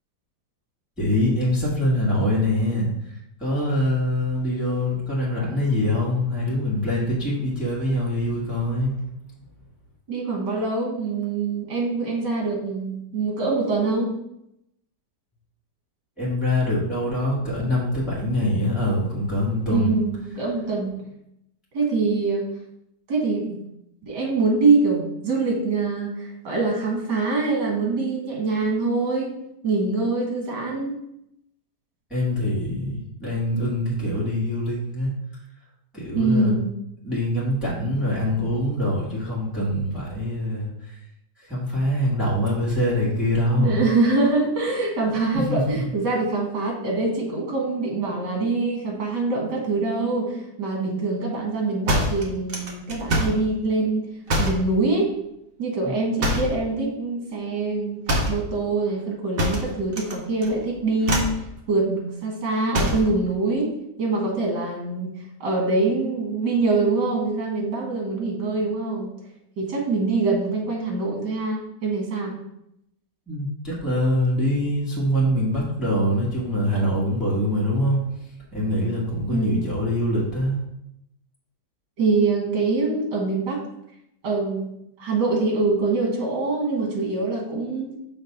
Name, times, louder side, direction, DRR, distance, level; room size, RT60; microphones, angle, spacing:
voice 1, 1.0-9.1 16.2-20.0 32.1-35.1 35.9-36.5 37.0-41.0 41.4-43.8 45.3-45.9 55.8-55.9 73.3-80.6, left 1 dB, ahead, -8 dB, 1.7 m, -24 dB
voice 2, 10.1-14.2 19.7-20.9 21.7-22.5 23.1-23.6 24.0-29.3 29.6-31.0 36.1-36.7 43.6-54.1 54.4-55.1 55.6-63.7 64.0-65.1 65.4-69.1 69.6-72.4 79.3-79.6 82.0-83.6 84.2-84.7 85.0-87.9, right 3 dB, 85° right, -1 dB, 2.2 m, -24 dB
sound 1, 51.9-53.4 54.3-54.7 56.2-56.6 58.1-58.4 59.4-60.2 60.4-60.7 61.0-61.4 62.7-63.1, equal, 40° right, 1.0 m, -24 dB
6.5 x 3.3 x 5.3 m, 0.80 s
omnidirectional pair, 1.8 m